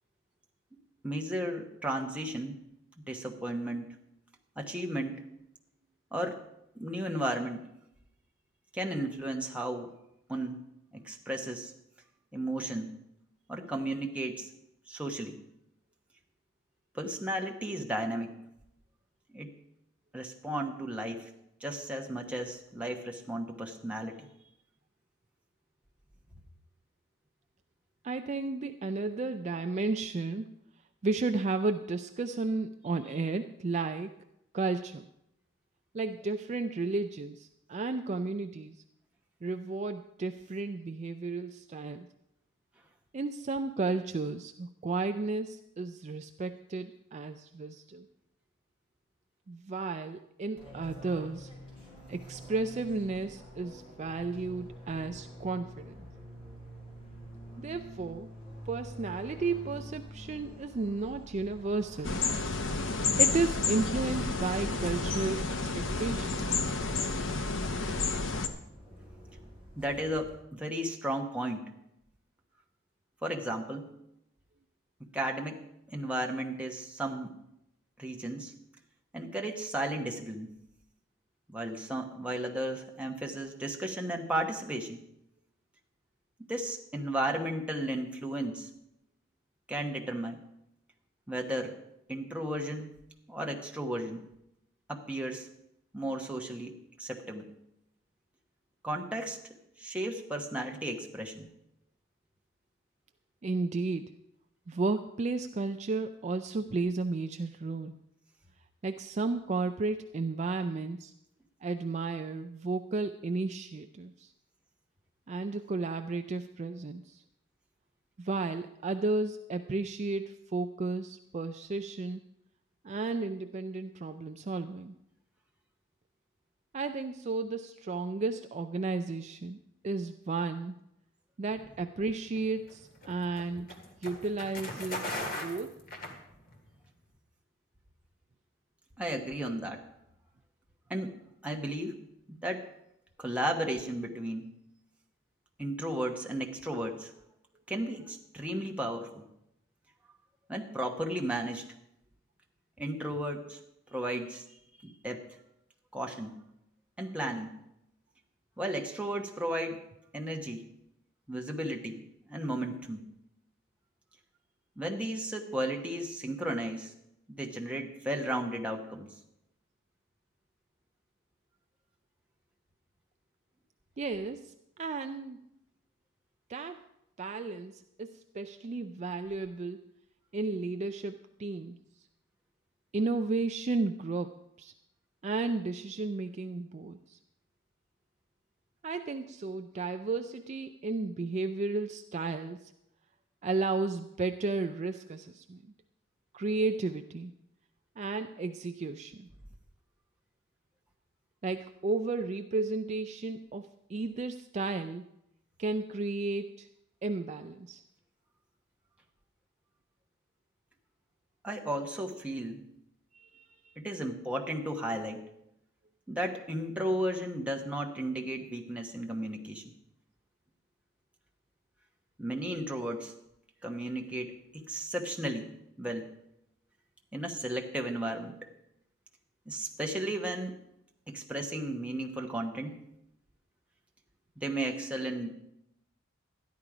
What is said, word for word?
Major transition, disappointment, achievement, or new environment can influence how one expresses emotion or communicates socially. Personality is dynamic. It responds to life just as much as life responds to personality. I think the another dimension we should have a discussion on it like culture, like different religions and communities reward different behavioral styles. In some cultures, quietness is respected as wisdom, while in others, expressiveness is valued as confidence. Therefore, personality perception is not universal. It is influenced by cultural expectations. That is a very strong point. For example, academic environment is some regions encourage silent discipline, while some while others emphasize discussion and participation. This environmental influence can determine whether introversion or extroversion appears more socially acceptable. Context shapes personality expression. Indeed, workplace culture also plays a major role. Like some corporate environments admire vocal initiatives and a collaborative presence, while others appreciate focus, precision, and independent problem solving. I think so. The strongest organization is one that appreciates and utilizes both. I agree on that. And I believe that collaboration between introverts and extroverts can be extremely powerful when properly managed. Introverts provides depth, caution, and planning, while extroverts provide energy, visibility, and momentum. When these uh, qualities synchronize, they generate well-rounded outcomes. Yes, and that balance is especially valuable in leadership teams, innovation groups, and decision making boards. I think so. Diversity in behavioral styles allows better risk assessment, creativity, and execution. Like over representation of either style can create imbalance. I also feel it is important to highlight that introversion does not indicate weakness in communication. Many introverts communicate exceptionally well in a selective environment, especially when expressing meaningful content. They may excel in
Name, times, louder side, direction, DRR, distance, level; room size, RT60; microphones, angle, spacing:
voice 1, 1.0-2.6 3.1-4.0 4.6-5.2 6.1-6.4 6.7-7.7 8.7-9.9 10.3-10.6 10.9-11.7 12.3-12.9 13.5-14.5 14.9-15.4 16.9-18.4 19.3-19.5 20.1-21.3 21.6-24.3 69.8-71.7 73.2-73.9 75.0-75.6 75.9-77.4 78.0-78.5 79.1-80.5 81.5-85.0 86.5-88.7 89.7-90.4 91.3-91.8 92.1-92.9 93.3-94.2 94.9-95.5 95.9-97.5 98.8-99.4 99.8-101.5 139.0-139.8 140.9-141.1 141.4-142.0 142.3-142.7 143.2-144.5 145.6-147.1 147.7-149.2 150.5-151.6 152.8-153.6 153.9-154.4 154.8-155.2 155.9-156.3 157.0-157.5 158.6-159.8 160.1-160.6 161.3-162.0 162.3-163.0 164.8-166.9 167.3-169.1 211.4-212.6 213.8-215.2 216.1-219.6 222.2-223.1 223.6-225.5 225.8-226.1 227.1-228.4 229.5-230.6 231.1-232.8 234.4-235.3, right 1 dB, 5° right, 1 dB, 1.1 m, -34 dB
voice 2, 28.0-30.5 31.0-34.1 34.5-35.1 35.9-38.8 39.4-42.1 43.1-48.1 49.5-51.5 52.1-56.0 57.6-58.3 58.7-62.2 63.2-66.5 103.4-104.1 104.7-107.9 108.8-111.1 111.6-114.3 115.3-117.2 118.2-122.2 122.8-124.9 126.7-129.6 129.8-130.8 131.4-135.8 174.0-175.4 176.5-176.8 177.2-179.9 180.3-181.8 182.9-184.7 185.2-187.2 188.8-192.7 193.4-195.6 196.3-197.3 198.0-199.3 201.4-205.1 205.6-206.7 207.0-207.8 213.1-213.7, right 3 dB, 35° right, 7 dB, 0.4 m, -33 dB
Fixed-wing aircraft airplane, 50.6-70.3, equal, 25° left, 4.7 m, -48 dB
sound 1, 62.0-68.5, left 4 dB, 70° left, 0.9 m, -30 dB
sound 2, 132.3-136.7, left 1 dB, 45° left, 2.0 m, -39 dB
13.0 x 10.5 x 4.9 m, 0.81 s
head